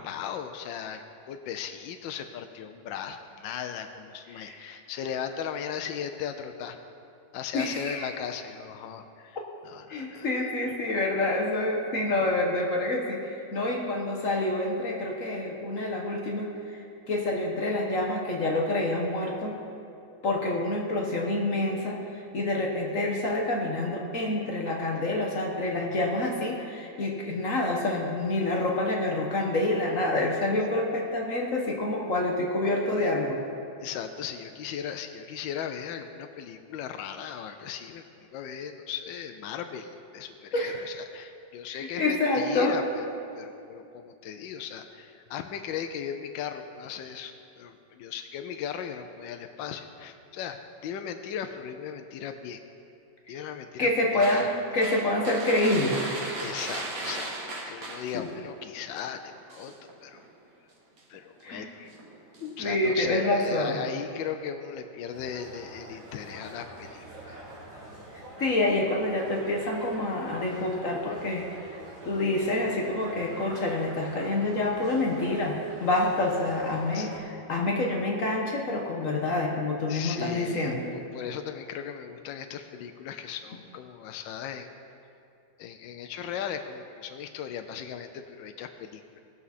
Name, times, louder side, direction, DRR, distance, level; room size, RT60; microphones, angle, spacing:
voice 1, 0.0-6.8 7.3-10.5 33.8-50.6 50.8-52.6 53.3-54.5 56.4-59.7 60.0-60.2 61.1-61.9 62.6-67.4 76.9-77.1 79.9-84.7 85.6-89.2, left 8 dB, 80° left, 7 dB, 1.3 m, -37 dB
voice 2, 7.5-8.1 9.9-16.8 17.1-19.6 20.2-22.0 22.3-33.4 40.5-40.8 41.7-42.8 53.3-53.4 53.8-56.1 58.1-58.3 61.4-61.7 62.4-63.8 68.4-71.5 72.0-77.2 77.5-80.8, left 2 dB, 50° left, 0 dB, 1.3 m, -27 dB
sound 1, 54.2-58.4 58.8-59.0 59.3-60.3 61.0-61.2 61.8-62.5 62.8-62.9 63.4-63.7, right 2 dB, 50° right, 1.7 m, -37 dB
sound 2, 65.1-77.2, right 1 dB, 75° right, 2.9 m, -45 dB
19.5 x 7.0 x 4.2 m, 2.6 s
omnidirectional pair, 2.1 m